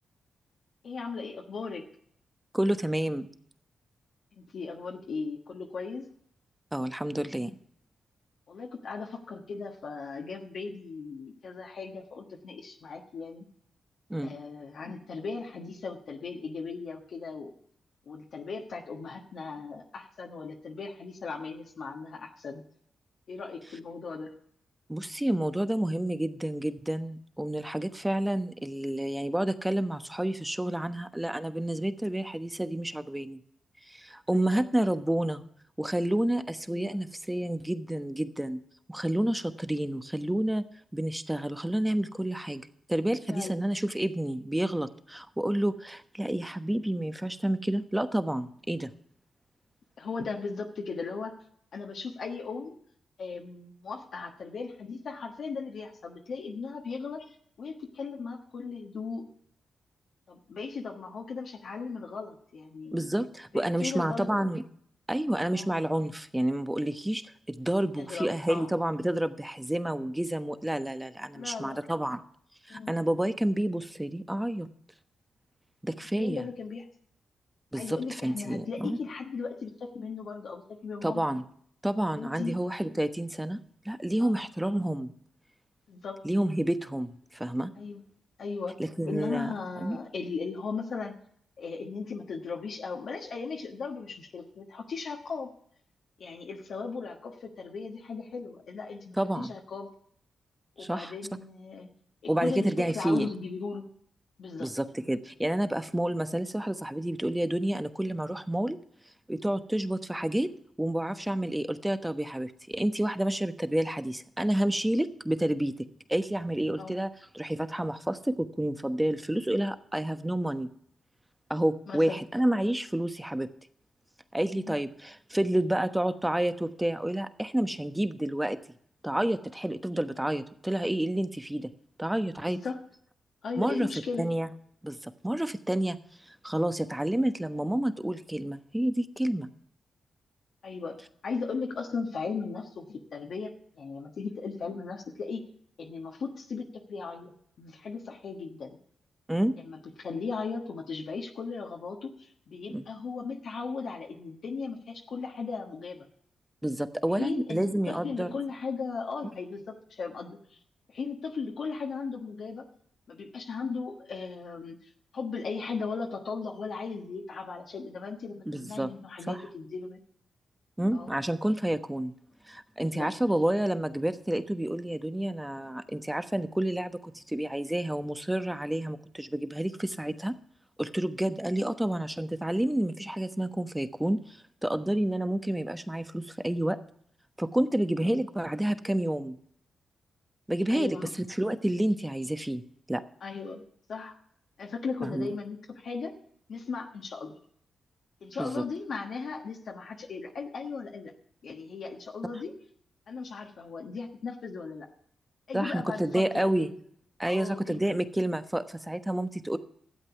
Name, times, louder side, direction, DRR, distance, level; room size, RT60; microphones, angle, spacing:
voice 1, 0.8-1.9 4.3-6.1 8.5-13.5 14.2-17.5 18.1-22.6 23.3-24.3 34.3-34.6 36.7-37.0 43.3-43.6 50.0-51.3 51.7-52.8 53.2-59.3 60.3-63.1 63.5-64.5 65.5-65.7 67.9-68.7 71.3-71.8 72.7-72.9 76.2-76.9 77.7-81.2 82.1-82.5 84.2-84.4 85.9-86.2 87.8-88.0 88.4-91.2 91.6-95.5 96.2-99.9 100.8-102.0 102.2-103.9 104.4-104.7 116.8-116.9 121.9-122.2 124.6-124.8 132.5-132.8 133.4-134.2 140.6-141.0 141.2-145.4 145.8-147.3 147.6-148.8 149.6-156.1 157.1-160.6 160.9-162.6 163.1-170.0 170.9-171.2 172.8-173.1 188.0-188.1 190.7-191.1 193.2-194.1 194.6-196.1 196.5-197.4 198.2-201.1 201.4-202.5 203.1-204.9 205.5-206.8 207.2-207.9, left 4 dB, 65° left, 1 dB, 1.3 m, -37 dB
voice 2, 2.5-3.3 6.7-7.6 14.1-14.4 24.9-33.4 33.9-35.4 35.8-38.6 38.9-40.6 40.9-42.6 42.9-48.9 62.9-64.6 65.1-72.2 72.7-74.7 75.8-76.4 77.7-79.0 81.0-81.4 81.8-83.6 83.8-85.1 86.2-87.7 88.8-89.5 89.8-90.0 99.2-99.5 100.8-101.1 102.3-103.3 104.6-108.8 109.3-110.5 110.8-115.7 116.1-120.7 121.5-123.5 124.3-128.6 129.0-131.7 132.0-132.6 133.6-133.9 134.2-134.5 134.8-136.0 136.3-139.5 149.3-149.6 152.7-152.8 156.6-158.3 168.5-168.9 169.3-169.4 170.8-172.1 172.5-180.4 180.8-184.2 184.6-186.8 187.4-189.4 190.5-192.6 192.9-193.0 195.0-195.3 198.4-198.6 205.5-206.7 207.2-209.6, right 1 dB, 10° right, 10 dB, 1.1 m, -29 dB
12.5 x 8.1 x 5.9 m, 0.65 s
supercardioid pair, 45°, 0 cm